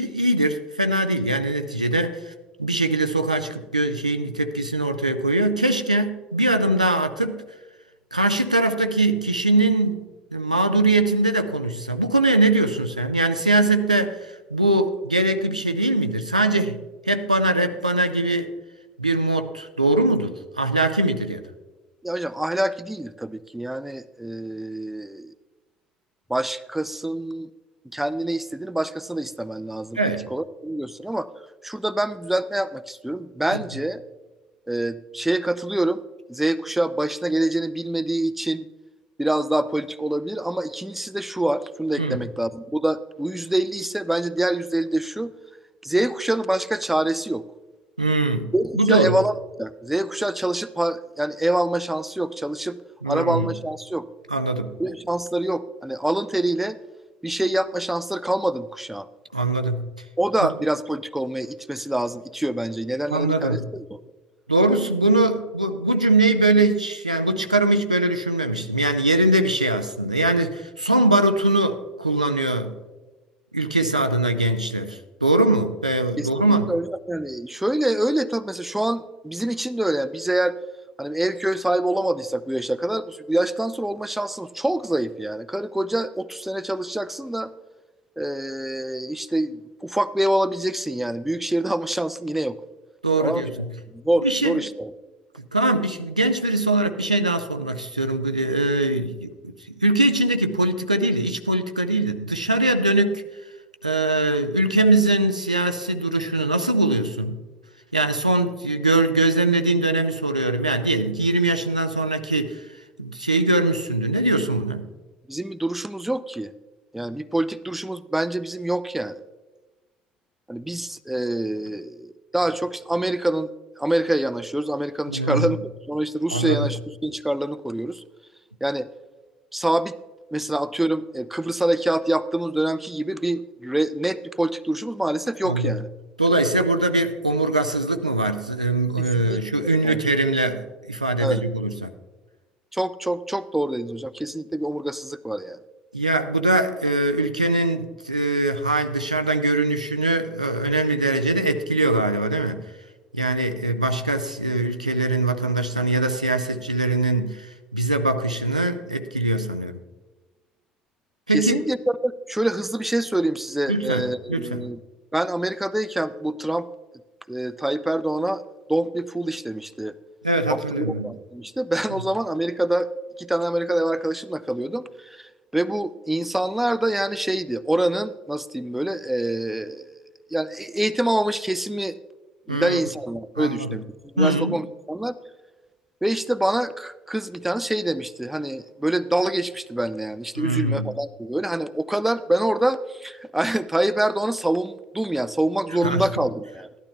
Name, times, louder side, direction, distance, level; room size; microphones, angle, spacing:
voice 1, 0.0-2.3 2.6-7.4 8.1-18.5 19.0-21.4 29.9-30.3 33.5-33.6 42.0-42.2 48.0-49.2 53.0-53.5 54.3-54.8 59.3-59.9 60.4-60.5 63.1-63.7 64.5-72.8 73.5-76.7 93.0-93.7 94.2-94.6 95.5-99.5 99.8-103.2 103.8-107.4 107.9-112.6 113.0-114.9 125.1-125.5 126.3-126.7 135.4-135.8 136.2-141.9 145.9-152.6 153.1-159.8 161.3-161.6 163.7-164.7 170.2-171.1 182.5-182.8 183.4-183.8 184.2-184.6 190.4-190.9 195.8-196.0, right 2 dB, 90° right, 0.4 m, -22 dB
voice 2, 22.0-25.3 26.3-27.5 27.9-30.0 30.3-31.3 31.6-34.0 34.7-36.0 36.3-38.7 39.2-45.3 45.8-47.4 48.5-49.3 49.6-52.8 53.1-54.0 54.8-56.8 57.2-59.1 60.2-63.8 76.2-80.6 81.0-87.5 88.2-92.6 93.2-93.5 93.9-94.9 115.3-116.5 116.9-119.2 120.5-125.6 125.9-128.0 128.6-128.9 129.5-130.0 130.3-135.9 139.0-140.0 141.2-141.4 142.7-145.6 161.3-164.8 165.1-166.7 167.3-168.4 168.7-169.9 170.5-172.9 173.2-179.9 180.3-182.0 182.5-185.1 186.0-196.7, right 1 dB, 5° right, 0.5 m, -25 dB
14.5 x 11.5 x 3.3 m
figure-of-eight pair, 50°, 4 cm